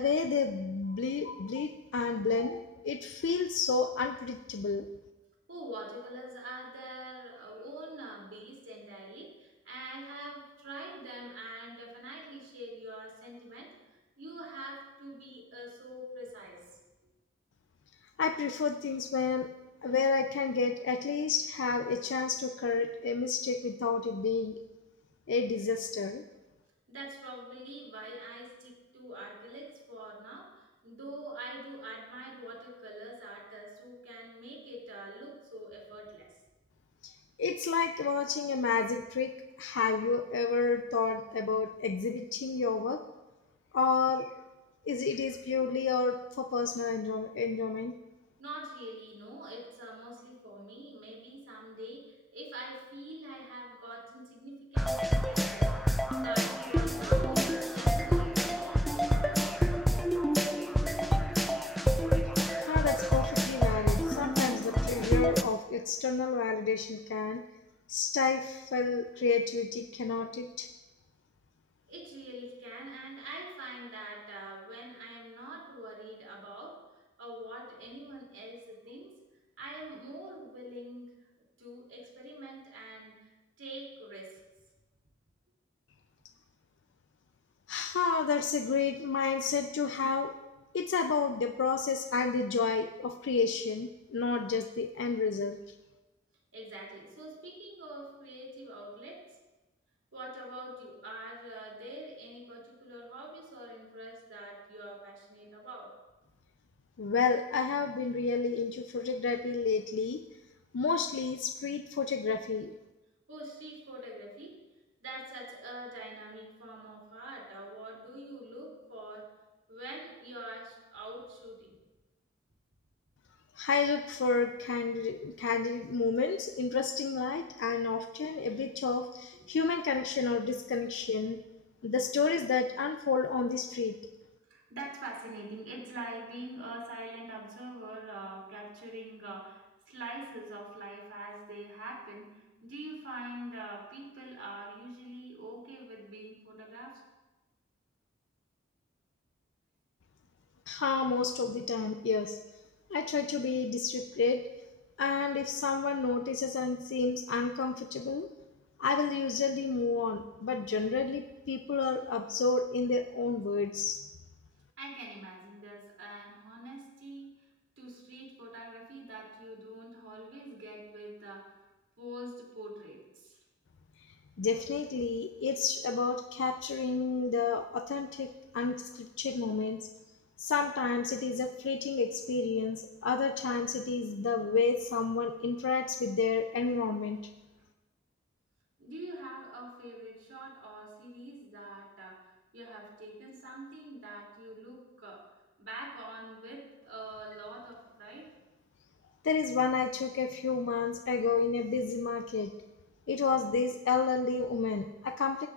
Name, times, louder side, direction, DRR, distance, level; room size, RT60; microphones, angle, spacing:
voice 1, 0.0-4.9 18.2-19.5 19.8-24.6 25.3-26.2 37.0-37.1 37.4-39.3 39.6-43.0 43.7-44.3 44.8-47.9 62.6-67.4 67.9-70.7 87.7-90.3 90.7-95.7 107.0-110.2 110.7-112.8 123.6-131.4 131.8-134.0 150.7-152.4 152.9-154.4 155.0-158.3 158.8-164.0 174.4-179.9 180.4-187.2 199.2-202.5 203.1-205.5, left 5 dB, 70° left, 6 dB, 0.4 m, -30 dB
voice 2, 5.5-16.6 26.9-36.3 48.4-59.6 71.9-79.1 79.6-81.1 81.6-83.3 83.6-84.4 96.5-99.2 100.1-105.9 113.3-114.6 115.0-119.3 119.7-121.7 134.5-147.0 164.8-167.3 167.8-171.6 172.0-173.4 188.8-195.2 195.6-198.3, right 1 dB, 90° right, -2 dB, 2.7 m, -45 dB
sound 1, 54.8-65.4, equal, ahead, 0.3 m, -28 dB
16.5 x 8.1 x 2.4 m, 1.1 s
head